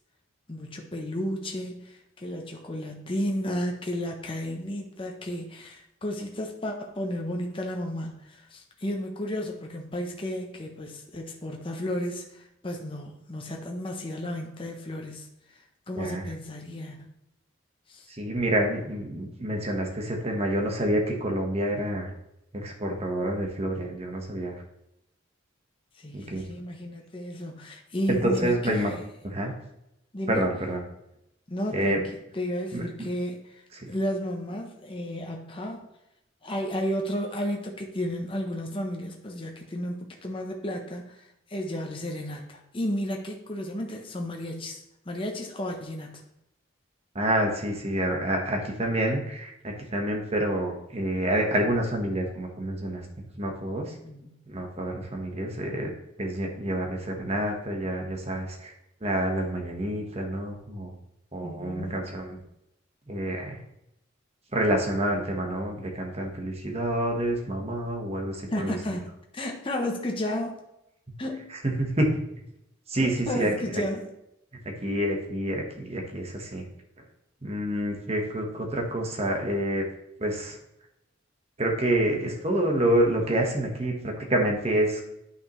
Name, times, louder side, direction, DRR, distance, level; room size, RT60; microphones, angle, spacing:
voice 1, 0.5-15.3 15.5-17.1 17.9-18.1 26.0-29.0 30.1-30.5 31.5-35.9 36.4-44.8 45.0-46.2 54.0-54.4 61.4-62.0 68.5-70.6 71.2-71.5 73.0-74.1, left 1 dB, 25° left, 1 dB, 0.8 m, -33 dB
voice 2, 15.9-16.3 18.2-22.1 22.6-24.6 26.1-26.5 28.1-28.9 29.2-29.5 30.3-30.8 31.7-32.0 32.7-32.8 33.8-33.9 47.1-53.0 53.4-54.0 54.5-55.9 56.2-58.7 59.0-60.9 61.3-62.4 63.1-63.6 64.5-68.8 71.6-72.1 72.9-73.8 74.8-76.6 77.4-79.8 80.2-80.6 81.6-85.0, right 1 dB, 30° right, 1 dB, 1.3 m, -28 dB
9.7 x 5.8 x 3.1 m, 0.82 s
head